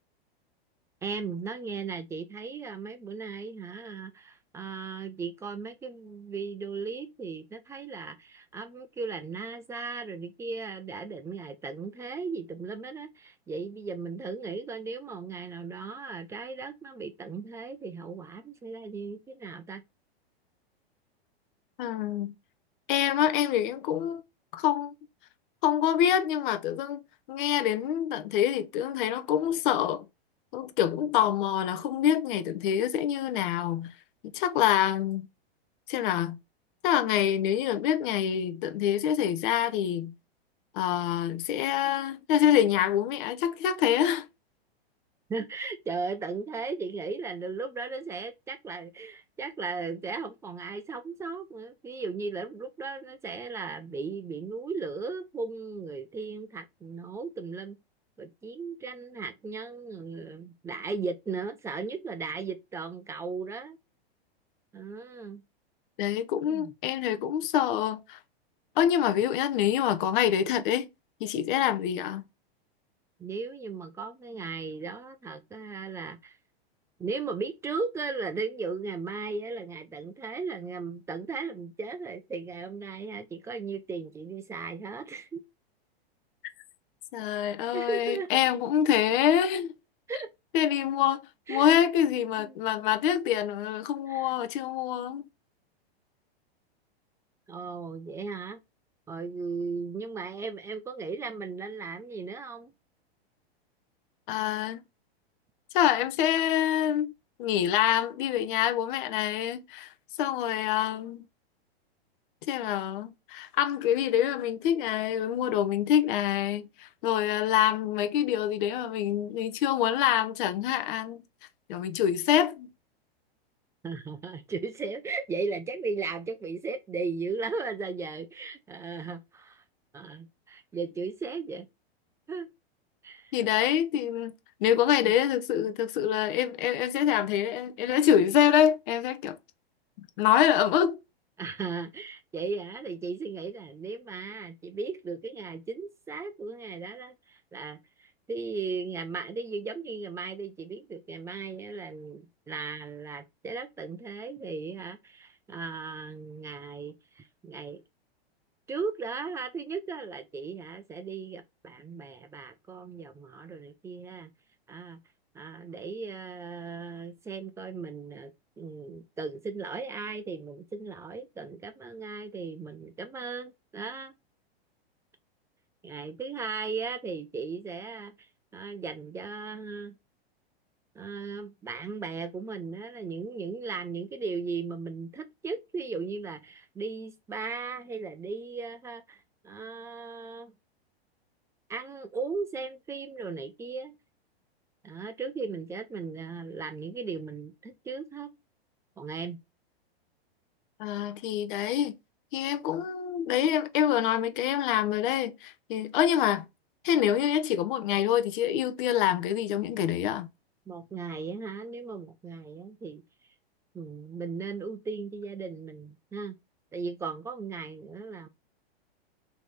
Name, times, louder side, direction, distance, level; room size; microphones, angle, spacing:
voice 1, 1.0-19.8 45.3-57.8 58.2-63.8 64.7-65.4 66.4-66.7 73.2-76.4 77.0-85.4 87.7-88.3 90.1-90.3 91.5-91.8 92.4-92.5 94.1-94.3 97.5-98.6 99.1-102.7 123.8-129.6 129.9-131.7 132.3-132.5 133.0-133.3 133.9-134.1 135.0-135.1 141.4-157.8 158.7-164.3 164.7-165.0 165.3-174.1 175.8-179.9 181.0-190.5 191.7-193.9 194.8-198.3 199.0-199.4 210.7-213.0 213.7-216.4 216.7-218.3, right 4 dB, 10° right, 0.4 m, -37 dB
voice 2, 21.8-22.3 22.9-24.2 24.5-24.9 25.6-30.0 30.5-33.9 34.3-35.3 35.9-36.4 36.8-40.1 40.7-44.3 66.0-68.2 68.8-70.9 71.2-72.2 87.1-89.7 90.5-91.2 91.5-95.3 104.3-104.8 105.7-107.1 107.4-109.9 110.2-111.3 112.5-121.2 121.7-122.7 133.3-134.3 134.6-139.4 140.0-141.0 200.8-201.9 202.3-206.5 206.8-210.3, left 10 dB, 55° left, 0.8 m, -26 dB
3.5 x 3.0 x 4.0 m
hypercardioid pair, 120°, 31 cm